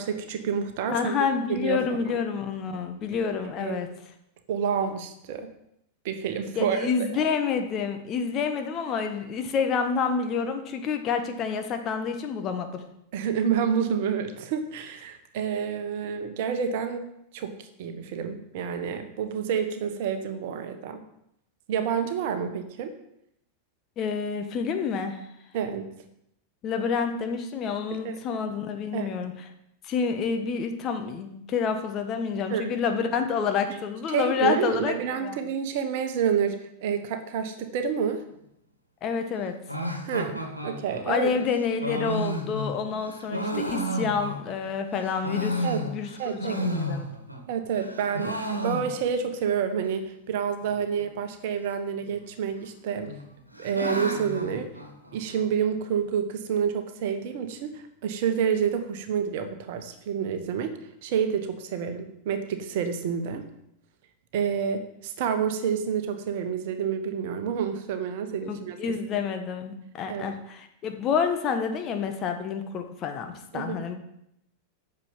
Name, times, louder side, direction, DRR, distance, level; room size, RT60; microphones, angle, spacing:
voice 1, 0.0-1.2 1.5-2.2 3.6-3.8 4.5-5.5 6.0-7.1 13.1-17.1 17.3-17.5 17.8-21.0 21.7-22.9 25.5-25.9 28.0-28.2 28.9-29.1 32.5-32.7 34.1-38.2 40.0-41.3 45.6-45.8 46.2-46.7 47.5-53.1 53.6-54.7 55.1-60.7 61.0-63.4 64.3-69.0 70.1-70.4 73.5-73.8, right 7 dB, 50° right, 7 dB, 1.3 m, -28 dB
voice 2, 0.9-3.9 6.5-12.8 24.0-25.2 26.6-29.3 29.9-35.4 39.0-39.6 41.0-46.4 46.6-47.1 68.5-74.0, left 6 dB, 30° left, 5 dB, 1.4 m, -28 dB
sound 1, 39.7-44.7 45.1-47.4 47.7-49.3 49.5-49.6 49.8-49.9 50.6-51.0 52.1-52.7 53.0-55.4, equal, 85° right, 1.5 m, -32 dB
8.9 x 6.9 x 7.4 m, 0.79 s
figure-of-eight pair, 90°, 0 cm